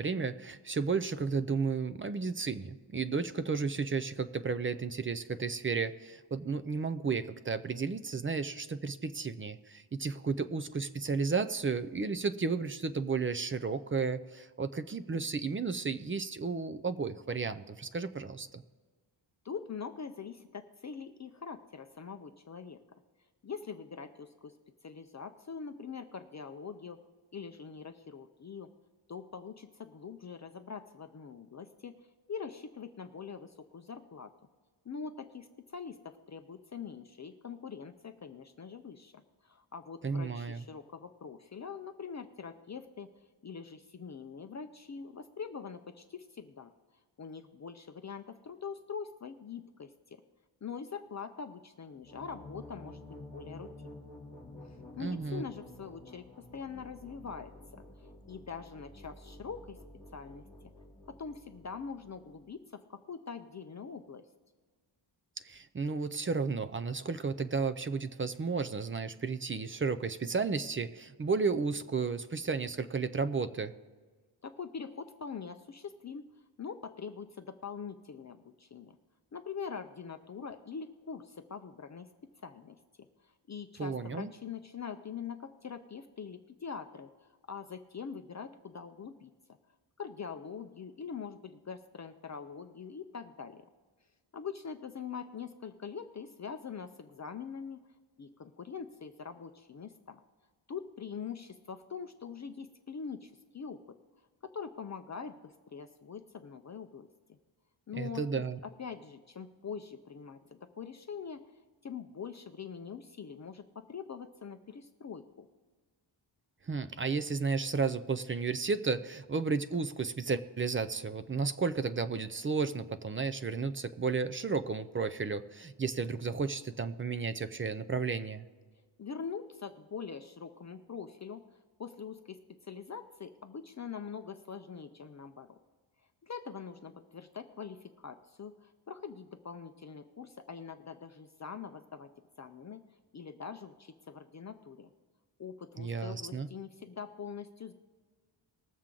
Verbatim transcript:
время все больше, когда думаю о медицине. И дочка тоже все чаще как-то проявляет интерес к этой сфере. Вот, ну, не могу я как-то определиться, знаешь, что перспективнее. Идти в какую-то узкую специализацию или все-таки выбрать что-то более широкое. Вот какие плюсы и минусы есть у обоих вариантов? Расскажи, пожалуйста. Тут многое зависит от цели и характера самого человека. Если выбирать узкую специализацию, например, кардиологию или же нейрохирургию, то получится глубже разобраться в одной области и рассчитывать на более высокую зарплату. Но таких специалистов требуется меньше, и конкуренция, конечно же, выше. А вот врачи Понимаю. широкого профиля, например, терапевты или же семейные врачи, востребованы почти всегда. У них больше вариантов трудоустройства и гибкости. Но и зарплата обычно ниже, а работа может быть более рутинной. Медицина Мгм. же, в свою очередь, постоянно развивается. И даже начав с широкой специальности, потом всегда можно углубиться в какую-то отдельную область. Ну вот все равно, а насколько вот тогда вообще будет возможно, знаешь, перейти из широкой специальности в более узкую спустя несколько лет работы? Такой переход вполне осуществим, но потребуется дополнительное обучение. Например, ординатура или курсы по выбранной специальности. И часто Понял. врачи начинают именно как терапевты или педиатры, а затем выбирают, куда углубиться. В кардиологию или, может быть, в гастроэнтерологию и так далее. Обычно это занимает несколько лет и связано с экзаменами и конкуренцией за рабочие места. Тут преимущество в том, что уже есть клинический опыт, который помогает быстрее освоиться в новой области. Это Но тут, да. опять же, чем позже принимается такое решение, тем больше времени и усилий может потребоваться на перестройку. Хм, а если, знаешь, сразу после университета выбрать узкую специализацию, вот насколько тогда будет сложно потом, знаешь, вернуться к более широкому профилю, если вдруг захочется там поменять вообще направление? Вернуться к более широкому профилю после узкой специализации обычно намного сложнее, чем наоборот. Для этого нужно подтверждать квалификацию, проходить дополнительные курсы, а иногда даже заново сдавать экзамены или даже учиться в ординатуре. Опыт в узкой Ясно. области не всегда полностью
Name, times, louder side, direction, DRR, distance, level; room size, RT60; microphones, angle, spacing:
voice 1, 0.0-18.6 40.0-40.6 55.0-55.4 65.4-73.7 83.8-84.3 108.0-108.6 116.7-128.4 145.8-146.5, right 4 dB, 30° right, 11 dB, 0.4 m, -33 dB
voice 2, 19.4-22.8 23.4-24.6 24.8-27.0 27.3-28.7 29.1-31.9 32.3-34.3 34.8-43.1 43.4-46.7 47.2-50.2 50.6-54.1 55.0-59.8 60.1-60.4 61.1-64.3 74.4-76.3 76.6-79.0 79.3-82.1 82.4-89.3 90.0-93.7 94.3-97.8 98.2-100.2 100.7-104.0 104.4-107.4 107.9-111.4 111.8-115.5 129.0-131.4 131.8-135.6 136.2-142.1 142.4-142.8 143.1-144.9 145.4-147.7, left 6 dB, 35° left, 8 dB, 0.5 m, -43 dB
sound 1, 51.9-62.5, left 1 dB, 5° left, 2.1 m, -51 dB
20.5 x 7.4 x 3.7 m, 1.4 s
wide cardioid pair, 160°, 48 cm